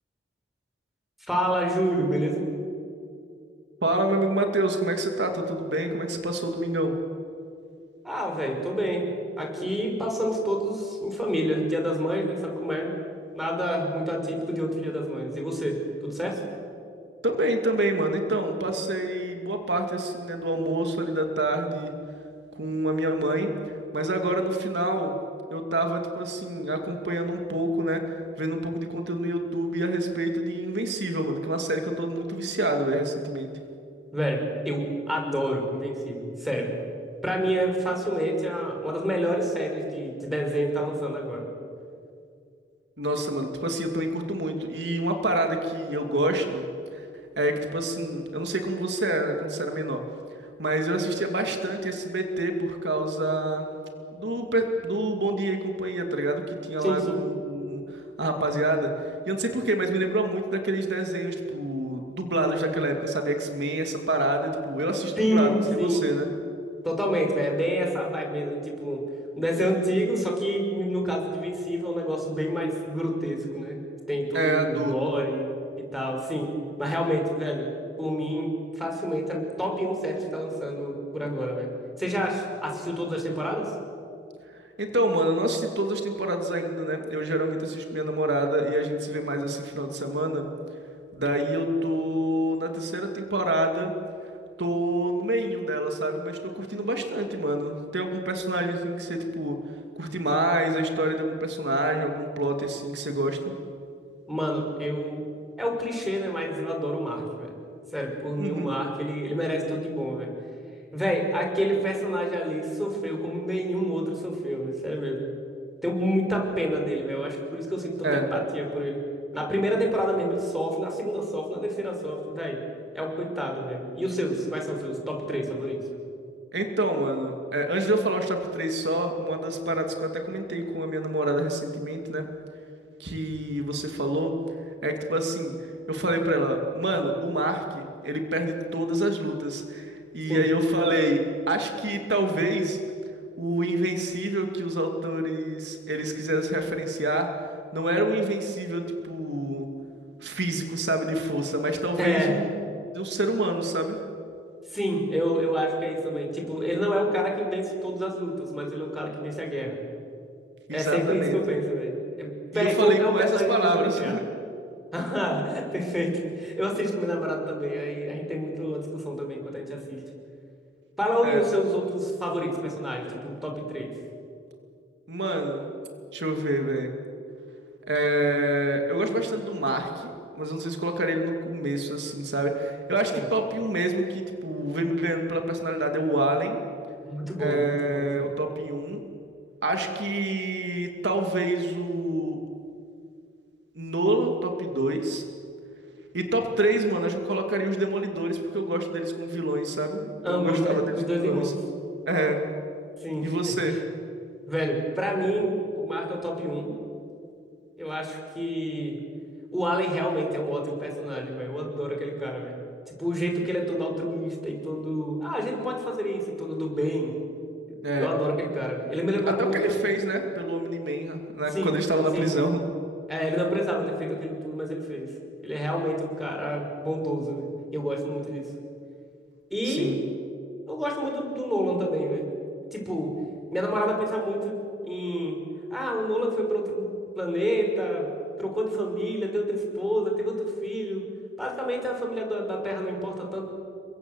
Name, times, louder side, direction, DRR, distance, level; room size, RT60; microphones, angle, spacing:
voice 1, 1.3-2.4 8.0-9.1 9.4-12.9 13.3-16.4 34.1-36.7 37.2-41.4 56.8-57.2 65.2-66.0 66.8-69.0 69.4-73.8 74.1-75.4 75.8-76.5 76.8-77.7 78.0-81.7 82.0-83.7 104.3-105.2 105.6-107.5 107.9-110.3 110.9-115.3 115.8-119.0 119.3-122.6 122.9-125.8 140.3-140.4 152.0-152.3 154.7-159.8 160.7-164.2 164.9-170.0 171.0-173.9 183.1-183.3 187.0-188.3 200.2-201.5 203.0-203.5 204.5-206.7 207.8-209.0 209.5-212.6 212.9-217.1 217.9-219.9 221.5-221.8 222.1-222.3 223.1-225.1 225.4-228.5 229.5-229.9 230.7-232.3 232.7-233.1 233.5-234.5 234.8-235.4 235.7-236.9 237.2-238.1 238.4-241.0 241.4-243.4, equal, ahead, 0 dB, 5.9 m, -28 dB
voice 2, 3.8-6.9 17.2-21.9 22.6-23.5 23.9-25.1 25.5-28.0 28.4-33.5 43.0-46.7 46.9-47.0 47.4-50.0 50.6-53.7 54.1-66.3 74.3-75.2 84.8-90.5 91.1-93.9 94.6-99.6 100.0-103.5 108.4-108.7 118.0-118.3 126.5-132.3 133.0-134.3 134.8-135.5 135.9-142.8 143.4-147.3 147.7-149.7 150.2-152.6 152.9-154.0 160.7-161.3 162.5-164.2 171.2-171.4 175.1-175.7 176.1-176.9 177.9-186.6 187.4-189.0 189.6-192.4 193.8-195.2 196.1-200.8 201.1-201.5 202.1-202.4 203.2-203.7 217.8-218.1 219.4-222.6 229.6-230.0, right 1 dB, 70° right, 5 dB, 2.6 m, -27 dB
30.0 x 23.5 x 8.3 m, 2.4 s
head